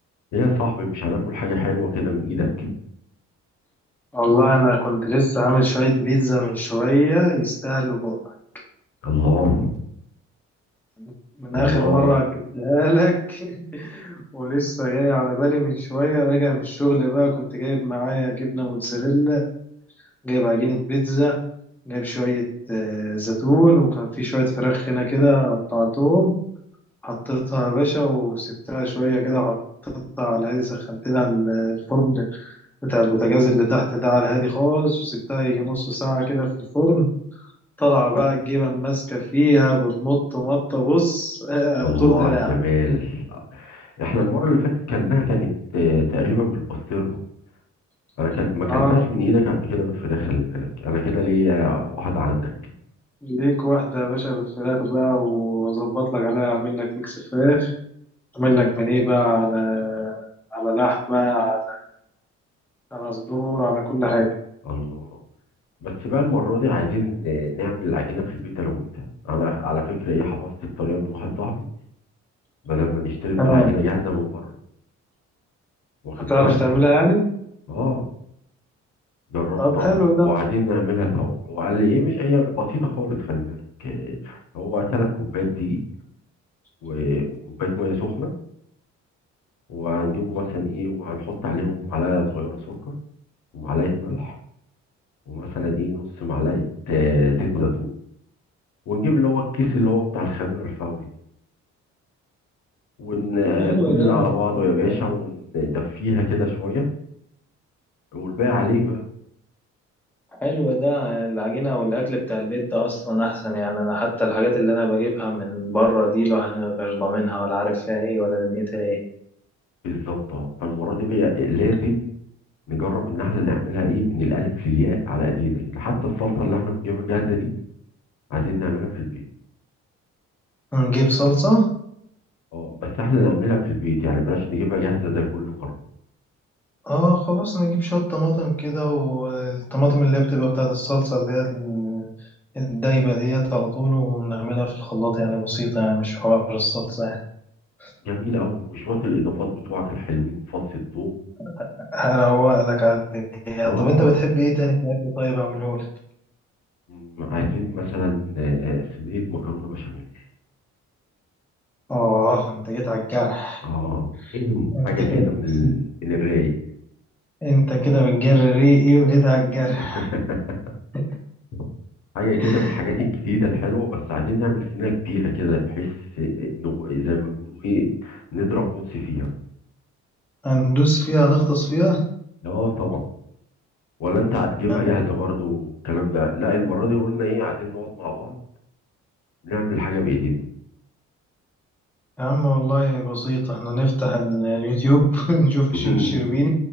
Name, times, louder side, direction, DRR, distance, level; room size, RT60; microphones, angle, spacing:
voice 1, 0.3-2.7 9.0-9.7 11.5-12.1 41.8-43.2 43.5-47.2 48.2-52.5 64.7-65.1 65.8-71.6 72.6-74.5 76.0-76.6 77.7-78.0 79.3-85.8 86.8-88.3 89.7-92.6 92.8-92.9 93.5-94.3 95.3-97.9 98.9-101.1 103.0-106.9 108.1-109.0 119.8-122.0 122.7-127.5 128.3-129.2 132.5-135.7 148.0-151.1 153.6-154.1 156.9-160.2 163.6-166.5 170.1-170.2 172.1-179.3 182.4-183.0 184.0-188.4 189.4-190.4 195.8-196.3, left 2 dB, 70° left, 2 dB, 0.8 m, -24 dB
voice 2, 4.1-8.1 11.4-12.2 12.5-19.4 20.2-21.3 21.9-26.4 27.0-29.5 29.9-32.6 32.9-36.5 36.7-37.1 37.8-42.5 48.6-49.0 53.2-57.7 58.3-60.2 60.5-61.8 62.9-64.3 73.4-73.7 76.3-77.2 79.6-80.3 103.6-105.1 110.4-119.0 130.7-131.7 136.8-142.1 142.5-147.2 147.8-147.9 151.4-151.6 151.9-155.9 161.9-163.6 164.7-165.3 165.6-165.8 167.4-170.1 170.9-171.0 172.4-172.8 180.4-182.0 184.7-184.9 186.7-186.8 192.2-196.5, equal, 5° left, -2 dB, 0.8 m, -21 dB
2.6 x 2.0 x 2.4 m, 0.70 s
cardioid pair, 90°, 30 cm